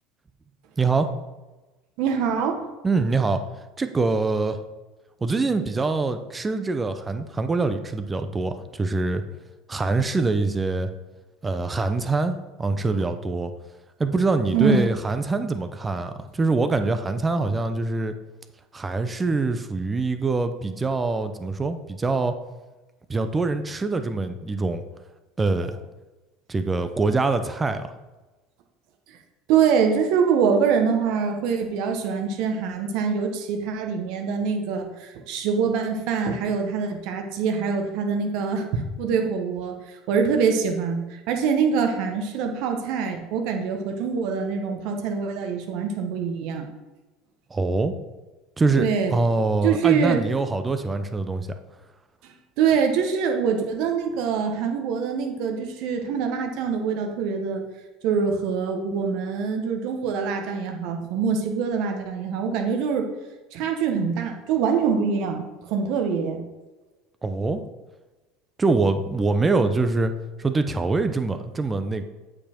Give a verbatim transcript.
你好。你好。嗯，你好。这个我最近比较吃这个韩韩国料理吃的比较多，就是韩式的一些呃韩餐啊吃的比较多。哎，不知道你对嗯，韩餐怎么看啊？就是我感觉韩餐好像就是还是属于一个比较怎么说，比较比较多人吃的这么一种呃这个国家的菜啊。对，就是我个人的话，会比较喜欢吃韩餐，尤其它里面的那个石锅拌饭，还有它的炸鸡，还有它的那个部队火锅，我是特别喜欢。而且那个韩式的泡菜，我感觉和中国的那种泡菜的味道也是完全不一样。哦，就是对，就哦，哎，那你有是好多喜欢吃的东西啊。对，就是我觉得那个韩国的那个，就是他们的辣酱的味道特别的，就是和我们就是中国的辣酱也好，和墨西哥的辣酱也好，我感觉就是差距很大，就完全不一样，很特别。哦，就我我没有就是说对调味这么这么那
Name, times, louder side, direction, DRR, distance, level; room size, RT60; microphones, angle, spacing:
voice 1, 0.8-1.1 2.8-3.4 3.8-4.6 5.2-9.2 9.7-10.9 11.4-13.5 14.0-18.1 18.7-22.3 23.1-24.8 25.4-25.8 26.5-27.9 47.5-47.9 48.6-51.5 67.2-67.6 68.6-70.1 70.4-72.0, right 3 dB, 20° right, 9 dB, 0.7 m, -24 dB
voice 2, 2.0-2.6 14.5-14.8 29.5-46.7 48.8-49.1 49.6-50.2 52.2-52.3 52.6-57.6 58.0-63.1 63.5-66.4, right 6 dB, 65° right, 4 dB, 1.2 m, -24 dB
8.4 x 5.1 x 4.4 m, 1.1 s
hypercardioid pair, 75°, 0 cm